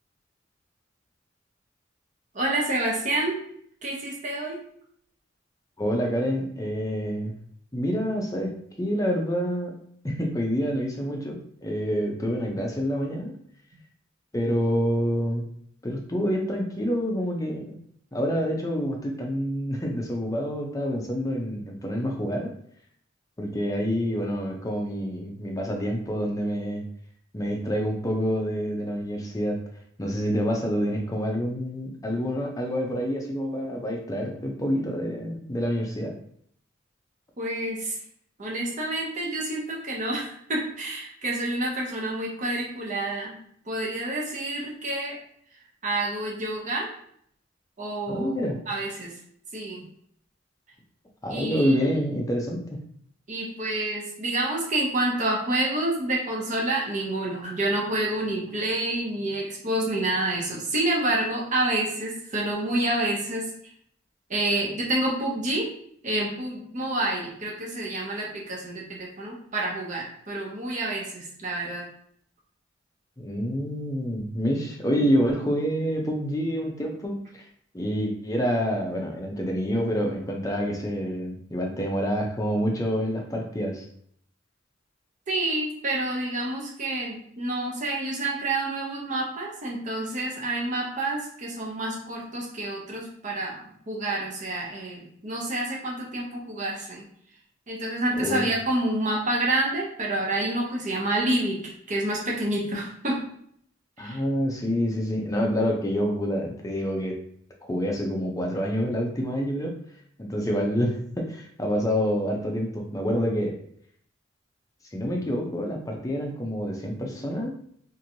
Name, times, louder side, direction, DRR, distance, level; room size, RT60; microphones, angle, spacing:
voice 1, 2.3-3.4 3.8-4.6 37.4-38.0 38.4-43.4 43.7-45.2 45.8-46.9 47.8-49.1 49.5-49.9 51.3-51.7 53.3-63.5 64.3-65.7 66.0-71.9 85.3-97.1 97.7-103.2 104.0-104.2, right 1 dB, 40° right, -1 dB, 0.8 m, -28 dB
voice 2, 5.8-7.3 7.7-9.7 10.0-13.3 14.3-15.5 15.8-17.8 18.1-22.5 23.4-26.8 27.3-29.6 30.0-36.1 48.1-48.6 51.2-52.8 73.2-77.4 77.7-83.8 98.1-98.4 104.0-107.2 107.7-109.7 110.2-113.6 114.9-117.5, equal, 15° left, 0 dB, 0.5 m, -27 dB
3.0 x 2.6 x 2.6 m, 0.65 s
head